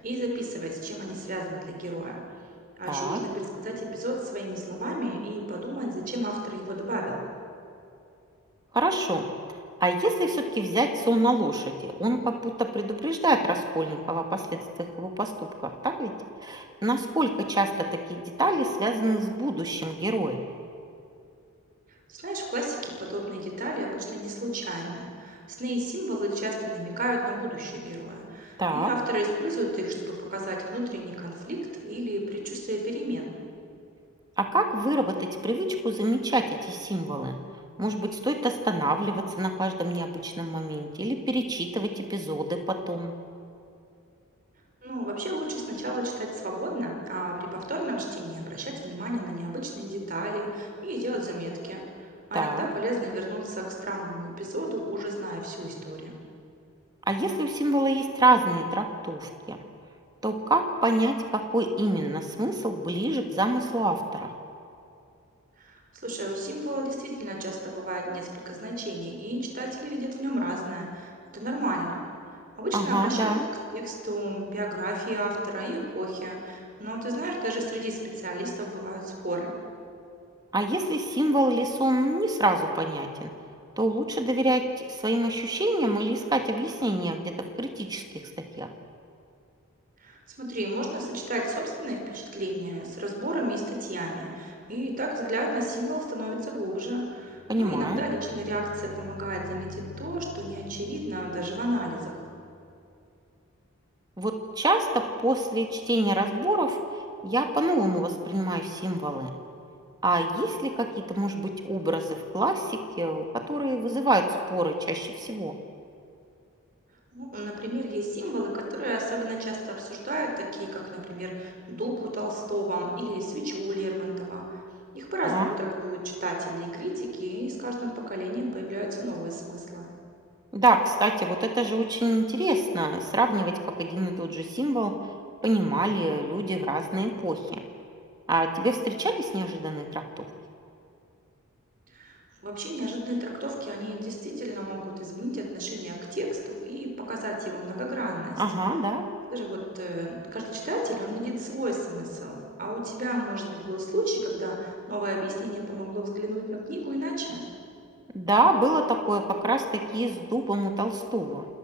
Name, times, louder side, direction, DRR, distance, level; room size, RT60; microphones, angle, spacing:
voice 1, 0.0-2.2 2.8-7.2 22.1-33.3 44.8-56.1 65.6-72.0 72.6-73.3 73.7-79.5 90.0-102.2 117.1-124.6 124.9-129.9 141.9-148.4 149.3-157.4, right 1 dB, 40° right, 2 dB, 5.5 m, -32 dB
voice 2, 2.9-3.2 8.7-9.3 9.8-15.3 15.6-16.1 16.4-20.4 28.6-28.9 34.4-37.4 37.8-43.2 52.3-52.7 57.1-59.6 60.2-64.3 72.7-73.4 80.5-83.3 83.8-84.6 84.9-88.0 88.4-88.7 97.5-98.0 104.2-106.8 107.2-109.3 110.0-115.5 125.3-125.5 130.5-134.9 135.4-137.6 138.3-140.2 148.4-149.0 158.1-161.4, right 1 dB, 20° right, 5 dB, 2.3 m, -26 dB
sound 1, 97.4-102.1, left 5 dB, 75° left, 7.6 m, -46 dB
28.0 x 27.5 x 7.8 m, 2.6 s
head